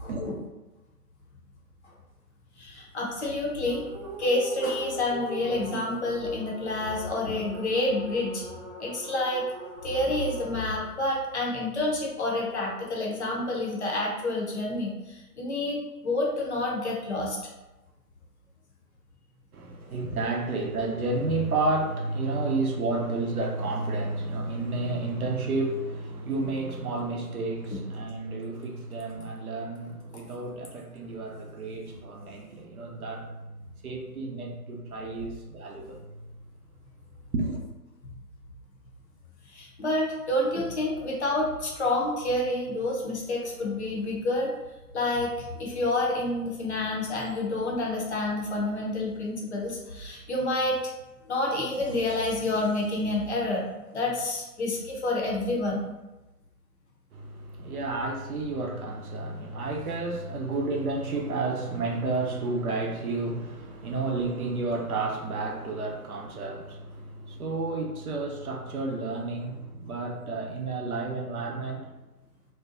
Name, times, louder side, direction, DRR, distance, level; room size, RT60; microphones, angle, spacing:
voice 1, 0.0-0.4 2.6-3.8 4.2-8.4 8.8-9.4 9.8-17.4 27.7-27.8 39.5-44.5 44.9-50.8 51.3-53.6 53.9-55.8, left 2 dB, 45° left, -2 dB, 0.6 m, -28 dB
sound 1, 3.6-10.6 12.4-13.5, right 2 dB, 25° right, 0.7 m, -42 dB
voice 2, 19.5-33.3 33.8-36.0 37.3-37.6 57.1-71.9, right 3 dB, 65° right, 0 dB, 0.6 m, -31 dB
2.5 x 2.2 x 2.4 m, 1.0 s
hypercardioid pair, 155°, 48 cm